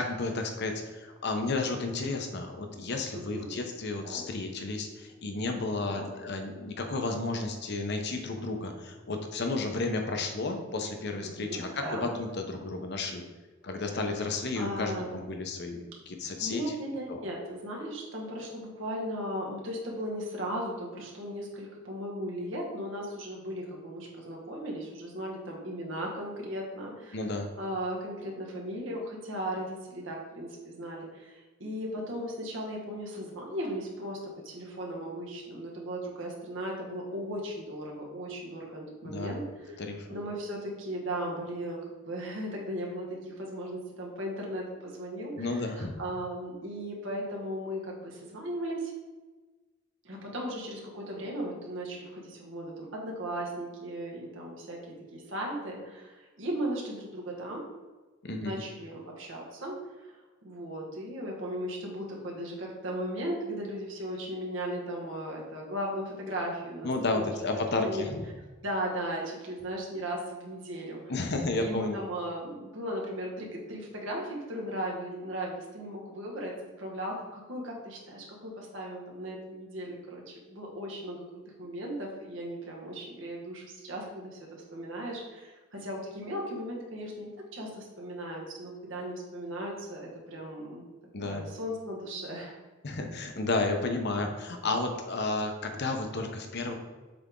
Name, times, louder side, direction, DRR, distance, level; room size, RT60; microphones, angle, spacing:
voice 1, 0.0-13.2 13.6-16.6 17.1-17.2 27.1-27.5 39.0-39.4 39.8-40.1 45.4-46.0 58.2-58.6 66.8-68.2 71.1-72.0 91.1-91.4 92.8-96.7, left 3 dB, 60° left, 4 dB, 0.8 m, -32 dB
voice 2, 3.1-3.5 4.0-4.2 5.9-6.1 11.2-12.1 14.2-15.1 16.4-27.3 27.6-39.8 40.1-48.9 50.0-54.8 55.1-57.6 58.3-59.7 60.0-67.3 67.8-68.1 68.6-71.1 71.6-76.5 76.8-81.2 81.6-90.8 91.2-92.6, equal, 70° right, -2 dB, 1.5 m, -37 dB
7.6 x 3.5 x 3.7 m, 1.2 s
head